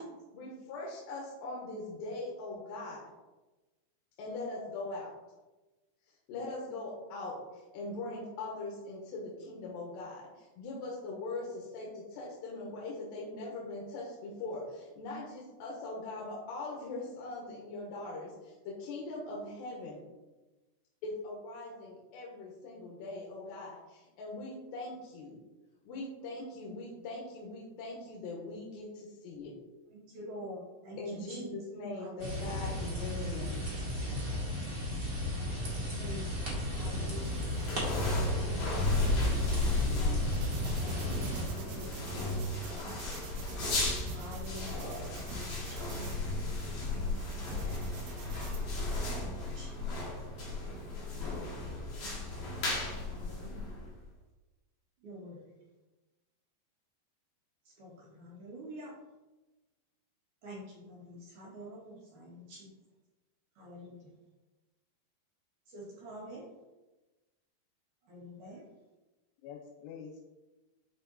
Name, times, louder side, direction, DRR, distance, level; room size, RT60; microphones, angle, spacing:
voice 1, 0.3-3.1 4.2-5.1 6.3-20.0 21.0-25.4 25.8-29.5 31.0-33.6, left 2 dB, 75° left, -4 dB, 3.4 m, -41 dB
voice 2, 29.9-31.6 32.0-32.4 36.0-37.2 38.0-39.7 40.8-43.2 44.1-45.0 45.2-45.8 47.3-47.9 49.2-49.8 51.2-51.8 53.1-53.7 55.0-55.5 57.8-58.9 60.4-62.7 63.6-64.1 65.7-66.5 68.1-68.6, equal, 55° right, -5 dB, 2.6 m, -48 dB
sound 1, 32.2-41.5, left 1 dB, 25° right, 2.0 m, -35 dB
sound 2, 36.2-54.0, left 2 dB, 45° left, 3.4 m, -34 dB
voice 3, 39.8-40.3 40.9-41.2 69.4-70.2, left 7 dB, 90° left, 0 dB, 3.1 m, -47 dB
sound 3, 40.3-48.6, right 2 dB, 80° right, 3.5 m, -47 dB
11.0 x 4.4 x 4.1 m, 1.1 s
omnidirectional pair, 5.1 m